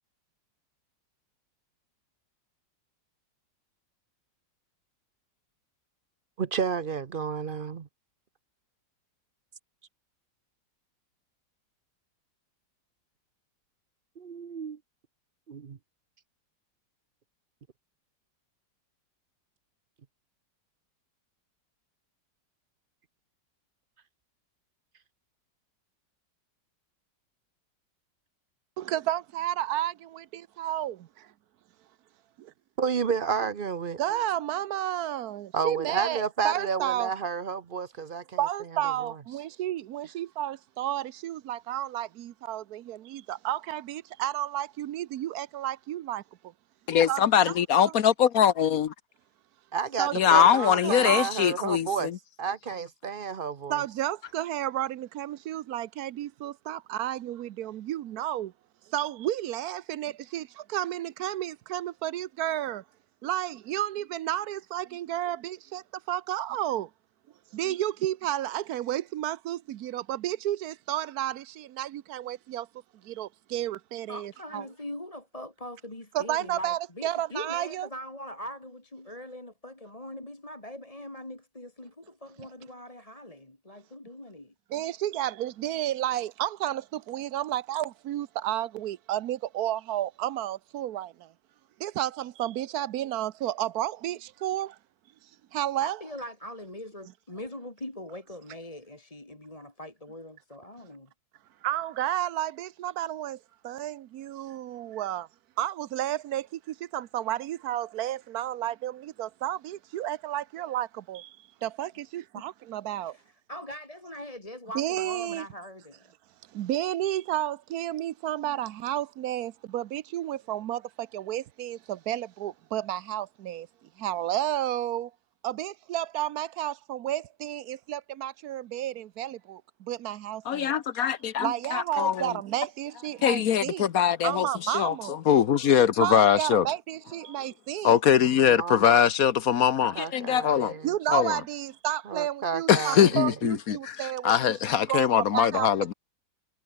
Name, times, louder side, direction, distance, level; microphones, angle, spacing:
voice 1, 6.4-7.9 14.2-14.8 15.5-15.8 32.8-34.0 35.5-39.2 49.7-52.1 52.4-53.8 138.5-139.1 139.9-140.9 142.1-143.3, right 6 dB, 45° right, 0.7 m, -31 dB
voice 2, 28.8-31.3 34.0-37.1 38.4-46.2 47.1-47.5 47.8-47.9 50.0-50.5 50.8-51.3 53.7-58.5 58.9-62.8 63.2-66.9 67.5-72.7 73.0-74.6 76.1-77.9 84.7-91.3 91.8-94.8 95.5-96.0 101.6-103.4 103.6-105.3 105.6-113.2 114.7-115.5 116.5-123.7 124.0-125.1 125.4-130.7 131.4-133.9 134.2-135.1 136.0-138.0 140.8-144.5 144.9-145.7, right 13 dB, 65° right, 1.1 m, -31 dB
voice 3, 46.9-48.9 50.1-52.2 130.5-132.3 133.2-136.7 137.8-140.8 141.1-141.4 142.7-145.9, left 9 dB, 60° left, 1.2 m, -22 dB
voice 4, 74.1-84.5 95.8-101.1 113.0-116.1, left 1 dB, 20° left, 3.1 m, -42 dB
omnidirectional pair, 2.0 m